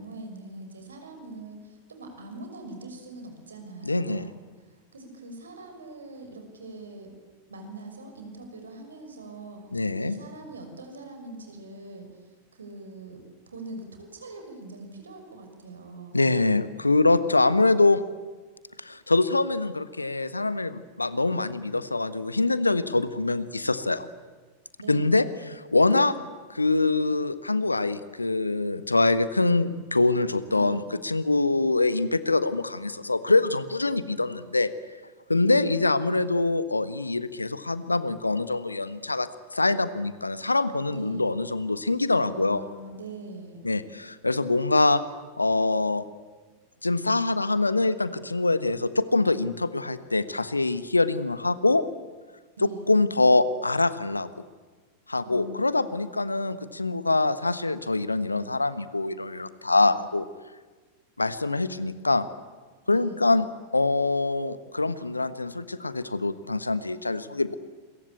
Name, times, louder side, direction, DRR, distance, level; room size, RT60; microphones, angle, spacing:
voice 1, 0.0-4.3 4.7-7.1 7.5-9.6 10.0-16.2 24.8-25.1 30.5-30.9 33.9-34.0 35.4-35.7 40.9-41.3 42.3-43.7 52.6-52.9 55.2-55.9 62.9-63.3, right 2 dB, 70° right, 5 dB, 6.2 m, -42 dB
voice 2, 3.8-4.3 9.7-10.2 16.1-18.0 18.8-24.0 24.9-26.1 26.5-34.7 35.3-42.6 43.6-45.0 45.4-46.0 46.8-51.8 52.6-54.3 55.1-60.2 61.2-62.3 62.9-63.5 63.7-67.6, left 2 dB, 80° left, 14 dB, 1.3 m, -24 dB
28.0 x 23.0 x 8.5 m, 1.4 s
figure-of-eight pair, 90°, 0 cm